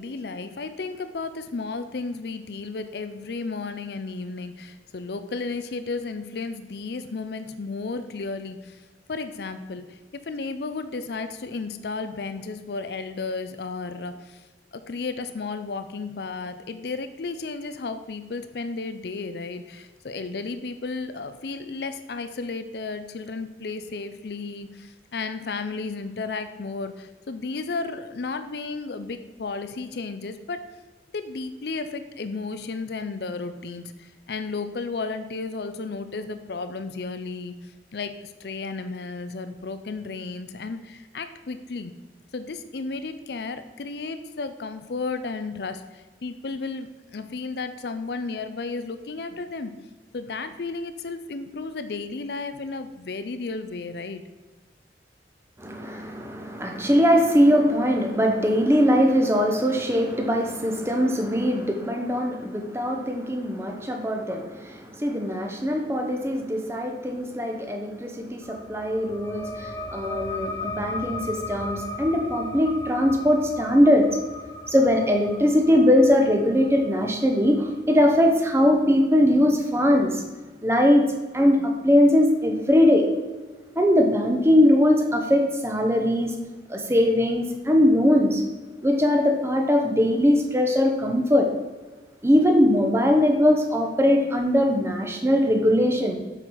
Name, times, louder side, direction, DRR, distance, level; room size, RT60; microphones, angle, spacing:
voice 1, 0.0-14.4 14.7-30.6 31.1-41.9 42.3-49.7 50.1-54.2, left 3 dB, 65° left, 10 dB, 0.5 m, -33 dB
voice 2, 55.6-74.1 74.7-80.2 80.6-81.0 81.3-83.0 83.8-86.3 86.7-88.4 88.8-91.5 92.2-96.2, equal, 15° right, 3 dB, 0.8 m, -21 dB
sound 1, 68.4-79.6, left 2 dB, 20° left, 0.7 m, -37 dB
7.7 x 5.9 x 4.6 m, 1.3 s
head